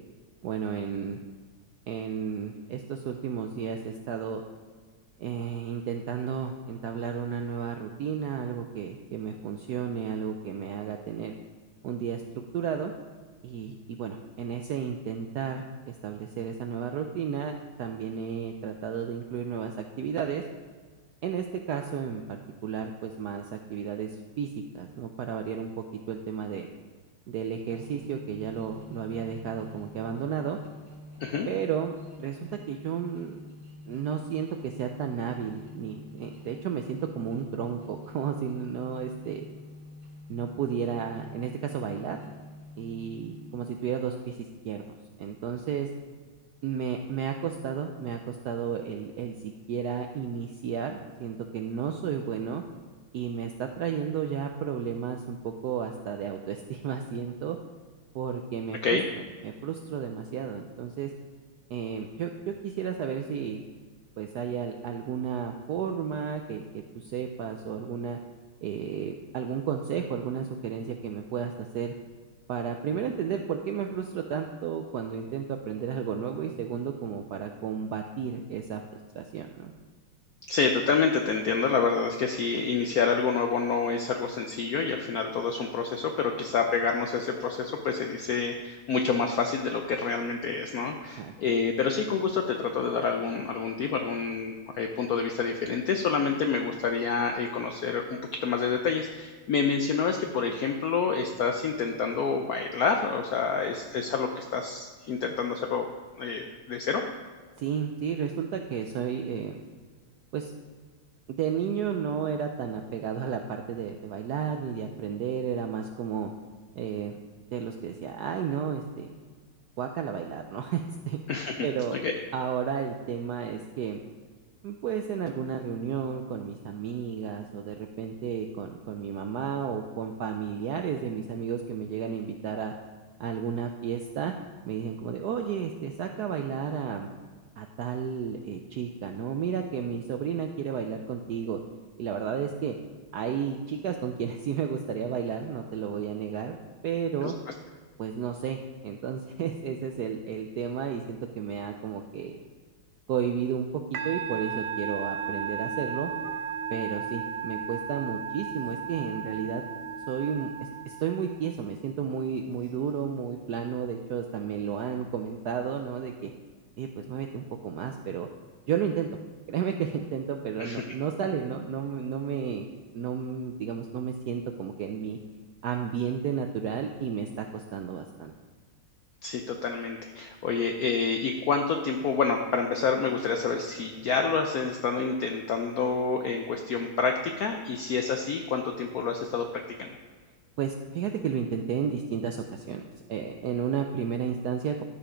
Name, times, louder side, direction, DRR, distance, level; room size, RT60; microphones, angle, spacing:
voice 1, 0.4-1.2 1.9-4.4 5.2-11.3 11.8-12.9 13.4-20.4 21.2-24.5 24.7-26.7 27.3-30.6 31.5-33.4 33.9-39.5 40.3-42.2 42.8-44.4 44.6-44.8 45.2-45.9 46.6-52.6 53.1-57.6 58.1-59.0 59.4-61.1 61.7-63.6 64.2-68.2 68.6-71.9 72.5-78.8 79.1-79.7 91.2-91.3 107.6-109.6 110.3-110.5 111.3-116.3 116.8-117.2 117.5-119.1 119.8-121.2 121.6-122.0 122.3-124.0 124.6-132.7 133.2-134.3 134.6-137.1 137.6-141.6 142.0-142.8 143.1-146.6 146.8-147.3 148.0-152.4 153.1-156.1 156.7-159.6 160.1-166.3 166.8-168.3 168.7-169.1 169.5-172.7 172.9-175.2 175.6-178.3 190.6-192.8 193.1-194.8, right 8 dB, 85° right, 5 dB, 0.8 m, -32 dB
sound 1, 27.6-43.8, left 2 dB, 45° right, 2.1 m, -47 dB
voice 2, 80.5-105.9 106.2-107.0 121.3-122.1 147.2-147.3 170.6-170.8 179.2-189.5 189.8-190.0, left 5 dB, 90° left, 5 dB, 0.8 m, -28 dB
Musical instrument, 153.9-161.6, right 7 dB, 65° right, 1.1 m, -35 dB
12.5 x 5.2 x 5.0 m, 1.5 s
omnidirectional pair, 2.3 m